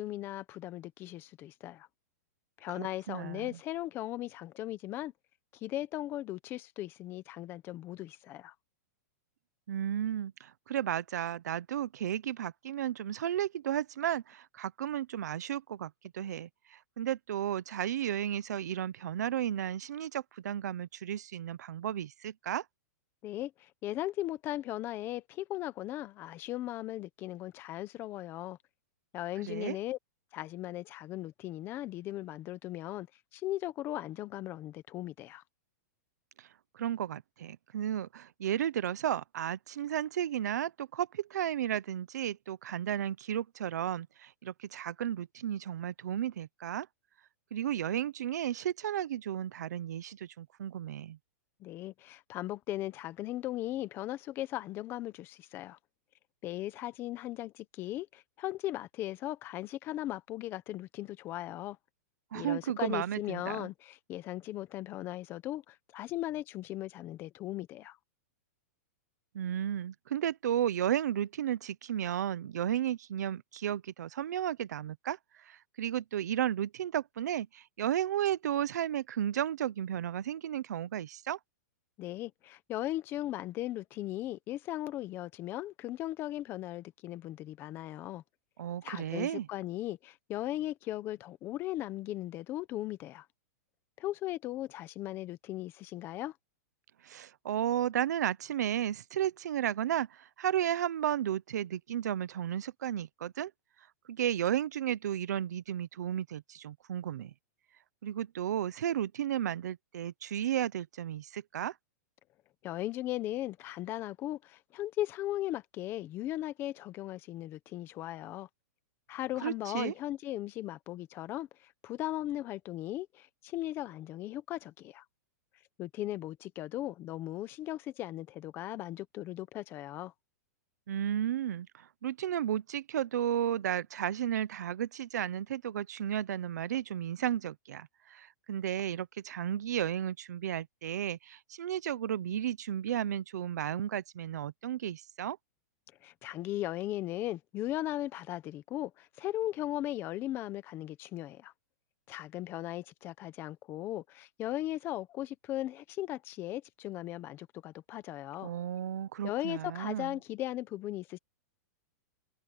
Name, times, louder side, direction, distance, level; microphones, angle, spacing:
voice 1, 0.0-1.9 2.6-5.1 5.6-8.5 23.2-28.6 29.1-30.0 30.3-33.1 33.3-35.4 51.6-55.8 56.4-61.8 62.3-68.0 82.0-88.2 88.8-93.3 94.0-96.3 112.6-118.5 119.1-125.0 125.8-130.1 146.0-151.5 152.1-158.5 159.2-161.2, left 14 dB, 25° left, 1.2 m, -38 dB
voice 2, 2.8-3.5 9.7-22.6 29.4-29.8 36.4-36.5 36.7-46.9 47.5-51.2 62.3-63.7 69.3-81.4 88.6-89.5 97.0-103.5 104.1-107.3 108.0-111.7 119.4-119.9 130.9-145.4 158.4-160.1, right 10 dB, 80° right, 1.0 m, -33 dB
supercardioid pair, 160°, 9 cm